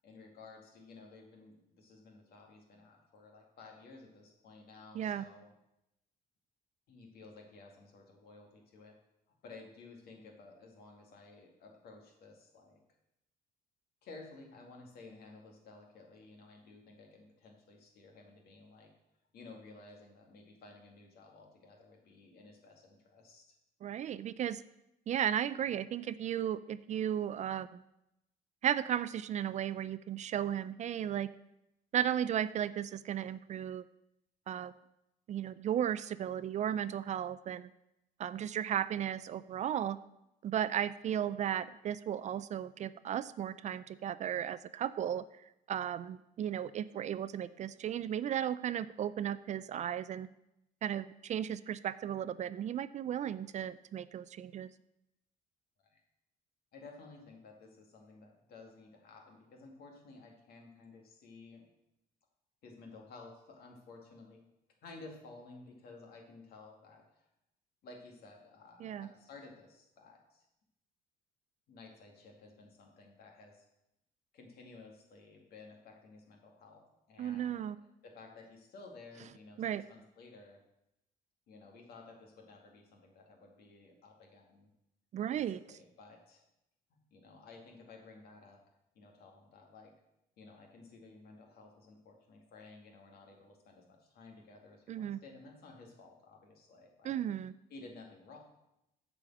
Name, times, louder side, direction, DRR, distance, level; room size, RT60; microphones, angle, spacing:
voice 1, 0.0-5.5 6.9-9.0 9.4-12.8 14.0-18.9 19.3-23.4 55.8-56.0 56.7-61.7 62.6-64.4 64.8-67.3 67.8-70.5 71.7-73.6 74.3-77.6 78.0-80.6 81.5-84.7 85.3-86.4 87.1-88.6 88.9-89.9 90.4-97.2 97.7-98.4, left 3 dB, 65° left, 1 dB, 2.2 m, -54 dB
voice 2, 4.9-5.2 23.8-24.6 25.1-27.8 28.6-31.3 31.9-33.8 34.5-34.7 35.3-37.7 38.2-40.0 40.4-50.3 50.8-54.7 68.8-69.1 77.2-77.8 79.6-79.8 85.1-85.6 94.9-95.2 97.0-97.5, right 10 dB, 45° right, 16 dB, 0.4 m, -35 dB
8.3 x 5.0 x 7.5 m, 0.87 s
cardioid pair, 110°, 17 cm